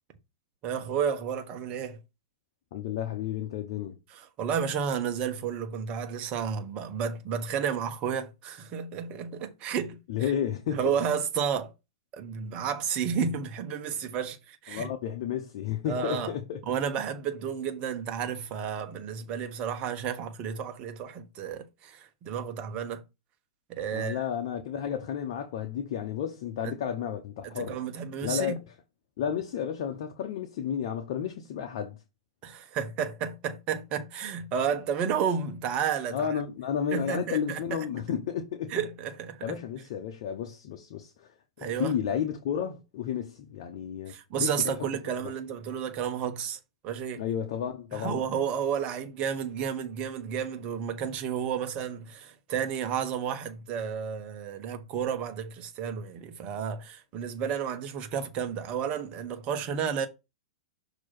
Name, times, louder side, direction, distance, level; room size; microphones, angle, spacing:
voice 1, 0.6-2.0 4.1-10.3 10.7-11.7 12.1-14.9 15.9-16.3 16.6-23.0 23.7-24.2 26.6-26.7 27.4-28.6 32.4-36.4 36.9-37.9 38.7-39.6 41.6-41.9 44.1-47.2 47.9-60.1, right 7 dB, 40° right, 1.2 m, -32 dB
voice 2, 2.7-4.0 10.1-10.9 14.7-16.6 23.9-27.8 28.2-28.5 29.2-32.0 36.1-38.7 39.4-41.3 41.6-44.7 47.2-48.2, left 8 dB, 55° left, 0.9 m, -32 dB
6.3 x 3.0 x 5.7 m
hypercardioid pair, 105°, 3 cm